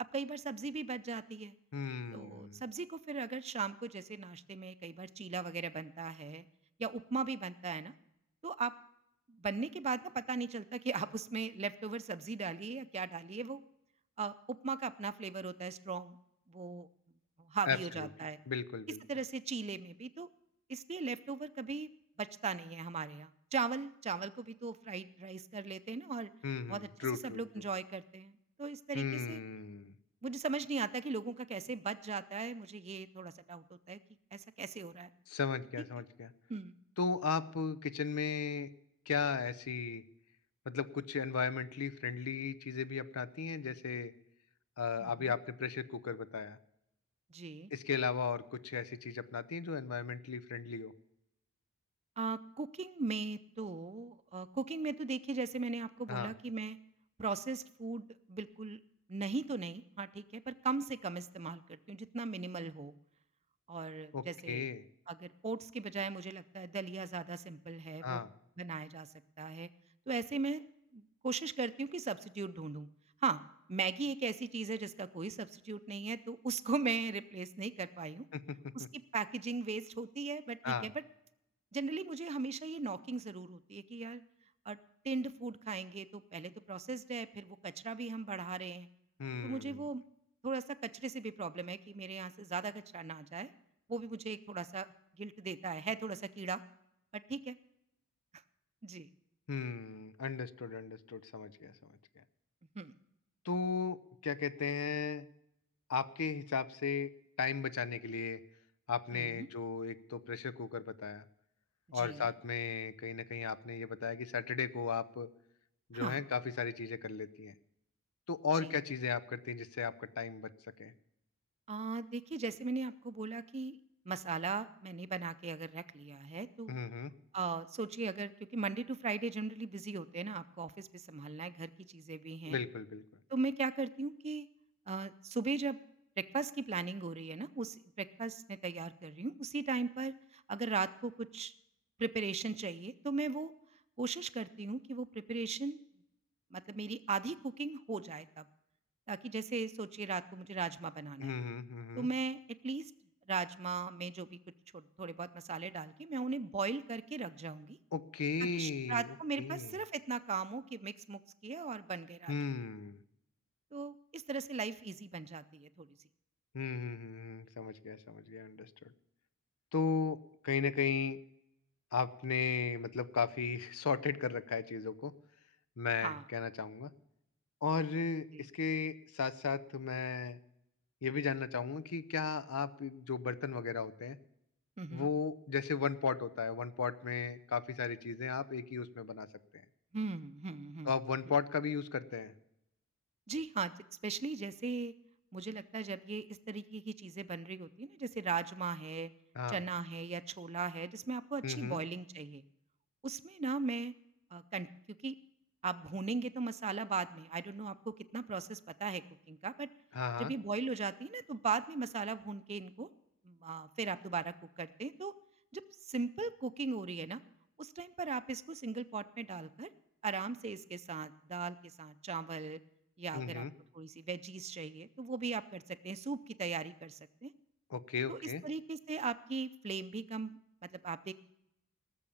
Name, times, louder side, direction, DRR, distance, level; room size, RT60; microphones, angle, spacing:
voice 1, 0.0-1.5 2.1-6.5 6.8-7.9 8.4-8.7 9.3-13.6 14.2-16.2 16.5-16.9 17.4-18.4 19.1-20.3 20.7-21.9 22.2-26.3 26.7-26.9 27.2-29.4 30.2-34.0 34.3-35.1 36.5-36.8 45.0-45.3 47.3-47.7 52.2-56.8 57.2-58.8 59.1-62.9 63.7-64.7 65.1-68.2 68.6-69.1 69.4-69.7 70.1-70.6 70.9-72.9 73.2-73.4 73.7-78.2 78.7-78.9 79.1-81.0 81.7-84.2 84.7-84.8 85.0-88.9 89.4-90.0 90.4-93.5 93.9-94.9 95.1-96.6 97.1-97.6 98.8-99.1 102.8-102.9 109.1-109.5 111.9-112.3 115.9-116.2 118.6-118.7 121.7-123.8 124.1-126.8 127.3-132.6 133.3-134.5 134.9-135.8 136.2-141.5 142.0-143.5 144.0-145.8 146.5-148.5 149.1-151.3 151.9-152.9 153.3-154.4 154.7-157.8 158.4-162.3 163.7-165.9 176.0-176.2 178.3-178.4 184.8-185.1 189.9-191.0 193.3-193.7 194.0-194.9 195.3-199.1 199.5-202.4 203.0-203.9 204.3-204.7 205.0-205.1 205.6-209.7 210.2-212.9 213.2-215.1 215.5-215.6 215.9-217.2 217.6-219.7 220.0-222.6 223.0-223.5 223.7-227.3 228.1-231.1, right 4 dB, 30° right, 14 dB, 0.5 m, -38 dB
voice 2, 1.7-2.6 17.7-18.1 18.5-19.0 26.4-27.4 28.9-29.9 35.3-36.3 37.0-38.7 39.1-40.0 40.7-44.1 44.8-46.6 47.7-50.9 56.1-56.3 64.1-64.8 68.0-68.3 78.3-78.4 78.8-78.9 80.6-80.9 89.2-89.8 99.5-101.7 103.4-105.3 105.9-107.1 107.4-108.4 108.9-111.2 111.9-115.3 115.9-117.5 118.3-120.5 120.8-120.9 126.7-127.1 132.5-133.0 151.2-152.1 157.9-159.1 159.4-159.7 162.3-163.0 166.5-168.7 169.7-171.2 171.9-175.1 175.8-176.9 177.6-180.4 181.0-184.2 184.9-189.3 189.5-189.6 190.8-192.3 199.4-199.6 201.4-201.8 209.9-210.3 223.1-223.5 227.7-228.4, left 6 dB, 90° left, 17 dB, 0.7 m, -36 dB
18.5 x 7.1 x 7.1 m, 0.78 s
head